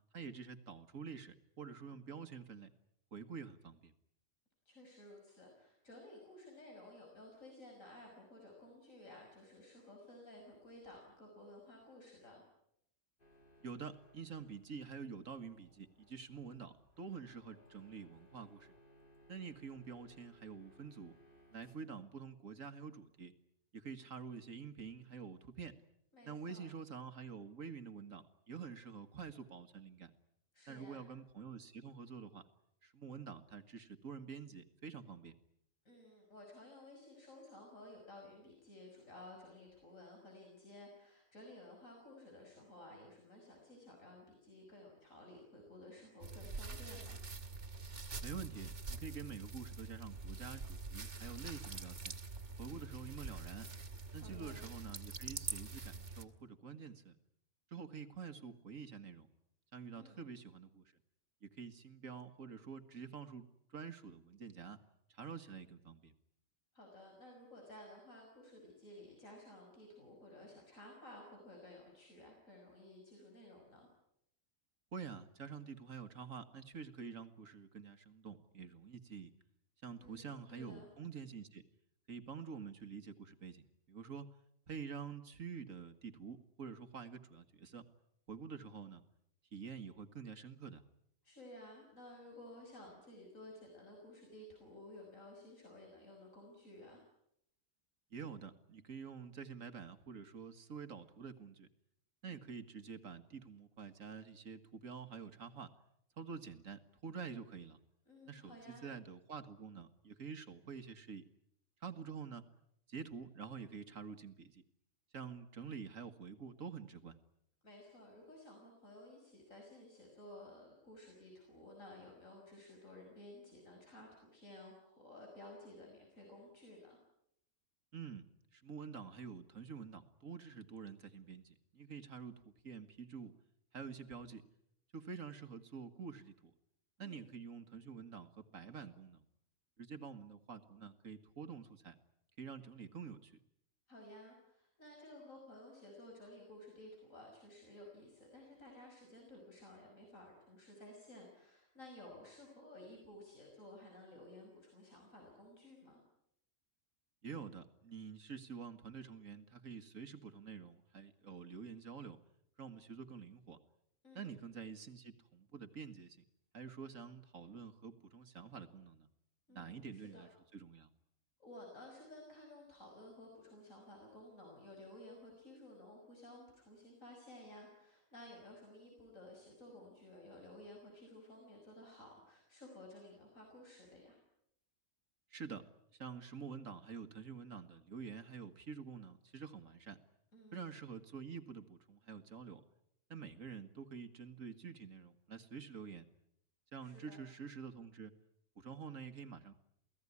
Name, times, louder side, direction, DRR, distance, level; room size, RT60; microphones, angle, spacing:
voice 1, 0.1-2.7 3.1-3.9 13.6-18.7 19.3-21.2 21.5-23.3 23.7-25.8 26.2-30.1 30.7-32.5 32.8-35.3 48.2-52.2 52.6-53.7 54.1-57.2 57.7-59.3 59.7-60.8 61.4-64.8 65.1-66.1 74.9-79.3 79.8-81.6 82.1-84.3 84.7-87.9 88.3-89.0 89.5-90.8 98.1-101.7 102.2-105.7 106.2-107.8 108.3-111.3 111.8-112.5 112.9-114.6 115.1-117.2 127.9-128.3 128.5-133.3 133.7-134.4 134.9-136.5 137.0-139.2 139.8-142.0 142.4-143.4 157.2-162.2 162.6-163.6 164.1-166.2 166.5-169.1 169.5-170.9 185.3-185.7 186.0-190.0 190.5-192.6 193.1-196.1 196.7-198.1 198.6-199.5, right 6 dB, 75° right, 9 dB, 2.1 m, -48 dB
voice 2, 4.7-12.4 26.1-26.6 30.5-31.0 35.8-47.2 54.1-54.6 59.9-60.2 66.7-73.9 80.0-80.9 91.2-97.0 108.1-108.8 117.6-127.0 137.0-137.2 143.9-156.0 164.0-164.3 169.5-170.3 171.4-184.2 190.3-190.7 196.8-197.2, left 1 dB, 70° left, 0 dB, 6.3 m, -55 dB
sound 1, 13.2-21.8, equal, 40° left, 2.7 m, -66 dB
sound 2, 46.2-56.2, right 3 dB, 60° right, 2.3 m, -45 dB
29.0 x 18.0 x 9.7 m, 0.77 s
omnidirectional pair, 1.4 m